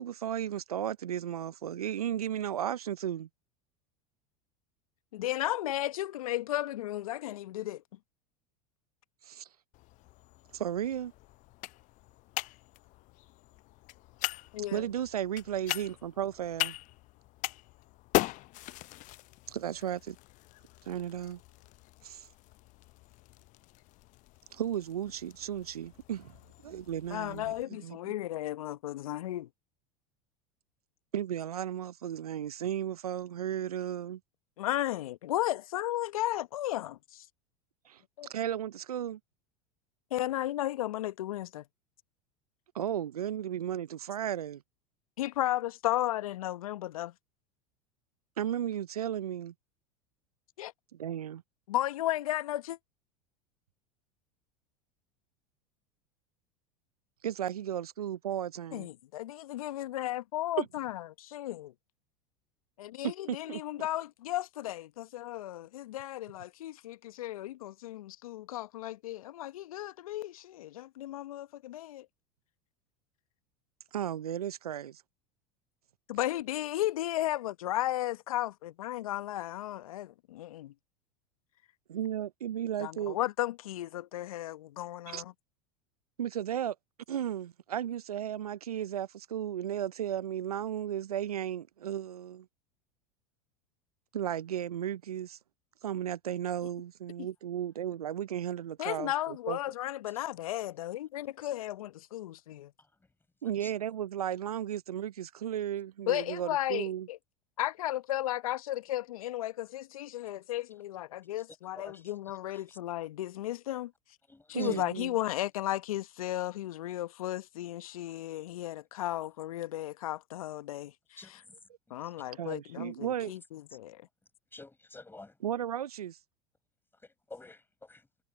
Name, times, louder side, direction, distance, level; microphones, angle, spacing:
voice 1, 0.0-3.3 9.2-9.5 10.5-11.1 14.7-16.8 19.5-20.2 20.9-21.4 22.0-22.3 24.5-26.3 26.6-28.1 31.1-34.2 37.9-38.0 38.3-39.2 42.7-44.6 48.4-49.5 50.9-51.4 57.2-58.9 60.6-60.7 63.0-63.9 73.9-75.0 81.9-83.2 85.1-85.2 86.2-86.8 87.1-92.5 94.1-95.4 95.8-99.6 103.4-107.1 114.5-115.1 122.4-123.3 125.4-126.2, right 10 dB, 85° right, 0.6 m, -34 dB
voice 2, 5.1-7.8 14.5-14.9 27.1-29.5 34.6-37.3 38.2-38.3 40.1-41.6 45.2-47.1 50.6-50.7 51.7-52.8 58.7-61.7 62.8-72.1 76.1-80.7 82.8-85.3 97.2-97.3 98.8-102.7 106.1-107.2 107.6-113.9 114.5-120.9 121.2-121.4 121.9-124.0, left 14 dB, 75° left, 1.2 m, -34 dB
sound 1, 9.7-27.6, left 19 dB, 45° left, 0.5 m, -40 dB
voice 3, 114.3-114.8 121.2-121.5 122.0-122.1 123.2-123.3 124.5-125.4 127.0-128.1, left 3 dB, 10° left, 4.9 m, -50 dB
hypercardioid pair, 85°, 19 cm